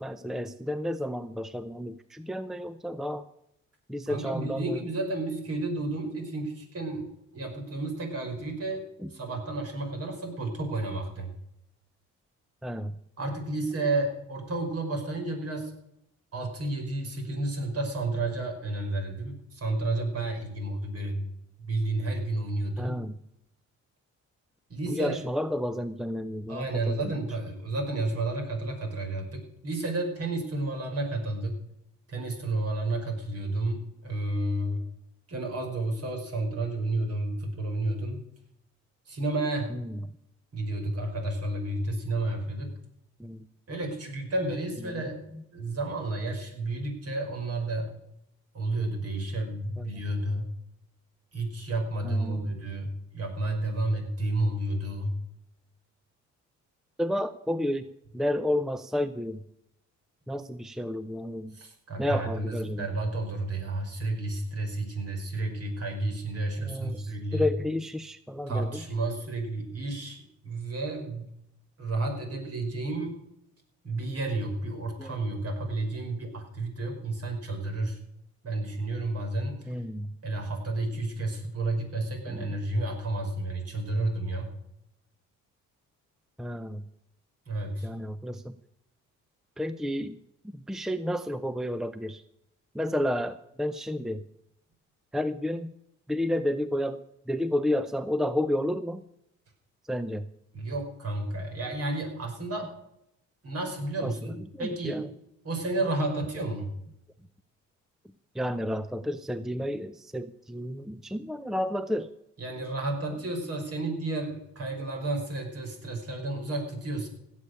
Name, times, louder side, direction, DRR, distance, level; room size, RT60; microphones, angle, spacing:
voice 1, 0.0-3.2 3.9-4.8 9.0-9.1 12.6-12.9 22.8-23.2 24.9-27.1 39.7-40.0 43.2-43.5 44.9-45.4 49.8-49.9 52.0-52.6 57.0-57.9 58.1-59.4 60.3-61.6 62.0-62.9 66.6-68.8 75.0-75.1 79.7-80.1 82.3-82.5 86.4-86.8 87.8-88.5 89.6-90.2 90.5-92.2 92.7-94.2 95.1-95.7 96.1-99.0 99.9-100.3 104.0-104.1 104.5-105.1 108.3-112.1, left 1 dB, ahead, 13 dB, 0.7 m, -31 dB
voice 2, 4.1-11.3 13.2-15.8 16.3-21.3 21.7-23.0 24.7-25.2 26.5-31.6 32.1-34.8 35.3-38.2 39.1-39.7 40.5-42.7 43.7-45.3 45.5-47.9 48.5-50.5 51.3-55.2 61.5-67.5 68.5-71.3 71.8-73.2 73.8-78.0 78.4-79.8 80.2-84.5 87.5-87.9 100.5-102.7 103.4-105.1 105.4-106.7 112.4-117.1, right 2 dB, 50° right, 3 dB, 5.4 m, -31 dB
16.5 x 8.5 x 6.6 m, 0.79 s
cardioid pair, 90°, 30 cm